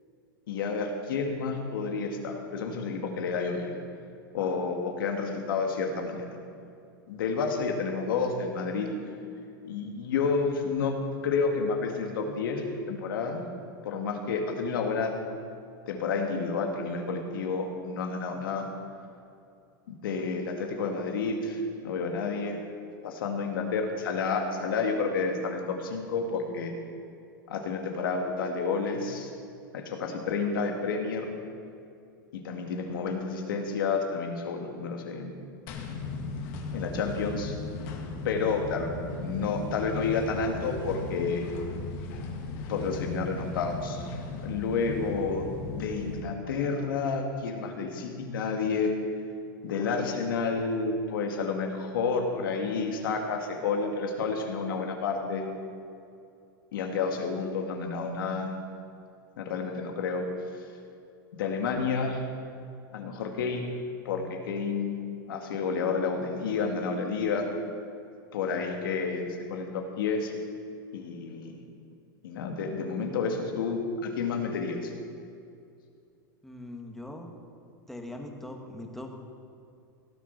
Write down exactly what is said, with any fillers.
Y a ver, ¿quién más podría estar? Pensemos en los equipos que le ha ido bien o, o que han resultado de cierta manera. Del Barça ya tenemos dos, del Madrid. Y yo no creo que Mbappé esté en el top diez esta temporada, por más que ha tenido una buena temporada individual, pero a nivel colectivo no han ganado nada. Del Atlético de Madrid no veo a nadie. Pasando a Inglaterra, Salah, Salah yo creo que debe estar en el top cinco porque ha tenido una temporada brutal de goles, ha hecho casi treinta en Premier y también tiene como veinte asistencias, también hizo buenos números en, en la Champions, pero claro, no, tal vez no llega tan alto porque, porque los eliminaron remontados. Luego de Inglaterra, ¿quién más? Del City? Nadie. Del Arsenal, pues a lo mejor por ahí Saka se cola, pero está lesionado una buena parte y han quedado segundos, no han ganado nada, realmente no creo. De Alemania, a lo mejor Kane, porque Kane ha sido goleador de la Bundesliga, han ganado la Liga, por ahí que se pone en el top diez y, y nada, de, de momento eso. ¿Tú a quién más meterías? Mm, yo te diría mi top, mi top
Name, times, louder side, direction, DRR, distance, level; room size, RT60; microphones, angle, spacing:
voice 1, 0.5-3.8 4.3-6.2 7.1-8.9 9.6-13.5 13.8-15.2 15.9-18.7 19.9-22.6 23.0-26.7 27.5-29.3 29.7-31.3 32.3-35.4 36.7-37.6 38.0-38.9 39.2-41.4 42.7-44.0 44.4-49.0 49.6-55.5 56.7-58.6 59.4-60.3 61.3-62.2 62.9-63.8 64.0-65.0 65.3-67.5 68.3-70.3 70.9-71.6 72.2-74.9, left 4 dB, 80° left, 3 dB, 2.1 m, -30 dB
sound 1, 35.7-46.2, left 3 dB, 55° left, 2.0 m, -37 dB
voice 2, 76.4-77.3 77.9-79.1, left 1 dB, 5° left, 2 dB, 1.7 m, -41 dB
17.0 x 7.9 x 5.9 m, 2.5 s
hypercardioid pair, 115°, 11 cm